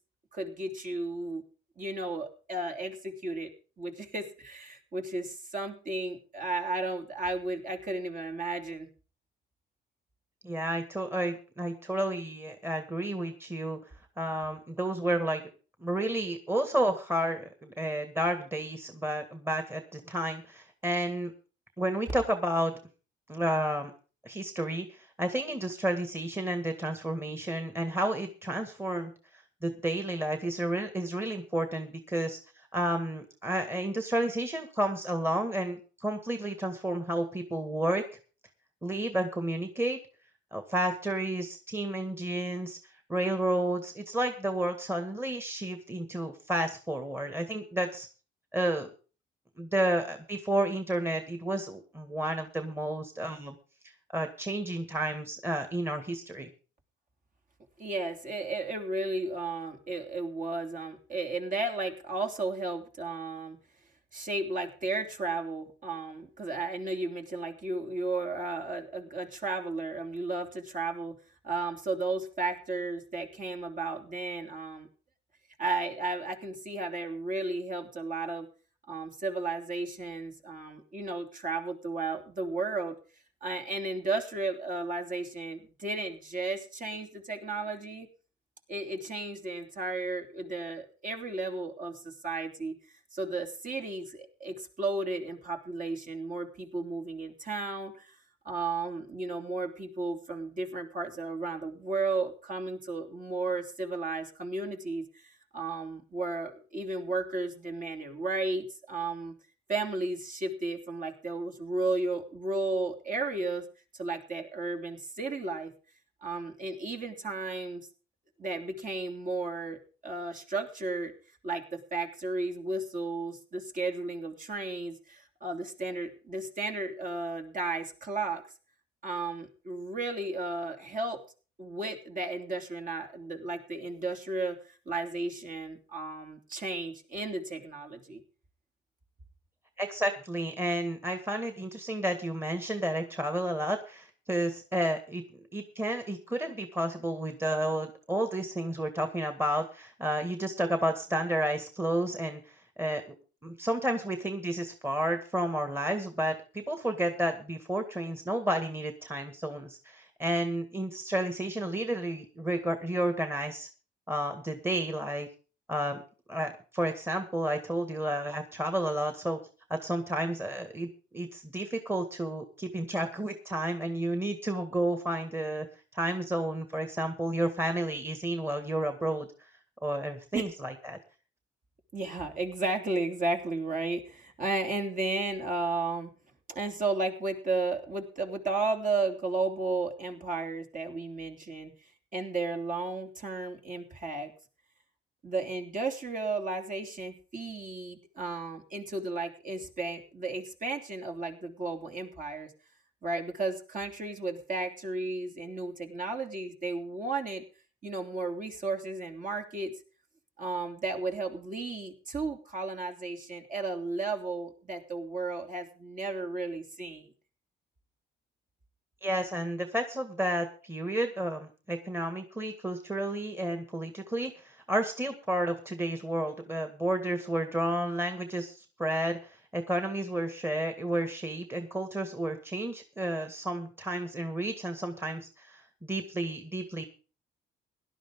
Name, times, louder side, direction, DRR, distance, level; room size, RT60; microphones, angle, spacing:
voice 1, 0.3-1.4 1.8-3.5 3.8-8.9 57.8-63.6 64.1-71.2 71.4-74.9 75.6-78.5 78.9-83.0 83.4-88.1 88.7-92.8 93.1-98.1 98.4-109.3 109.7-113.7 113.9-115.7 116.2-117.8 118.4-121.1 121.4-128.4 129.0-131.2 131.6-138.2 180.3-180.5 181.9-186.1 186.5-191.7 192.1-194.3 195.2-202.5 203.0-207.4 207.8-209.7 210.4-217.1, right 3 dB, 40° right, 3 dB, 3.3 m, -34 dB
voice 2, 10.4-13.8 14.2-15.5 15.8-21.3 21.8-22.7 23.3-23.9 24.2-29.1 29.6-32.4 32.7-38.0 38.8-40.0 40.5-42.8 43.1-48.1 48.5-48.9 49.6-53.6 54.1-56.5 139.8-145.2 145.5-153.0 153.4-163.7 164.1-165.3 165.7-166.0 166.3-169.4 169.7-175.7 175.9-179.5 179.8-181.0 219.0-236.8, right 1 dB, 10° right, 6 dB, 1.9 m, -31 dB
17.5 x 12.0 x 3.8 m, 0.36 s
cardioid pair, 90°, 20 cm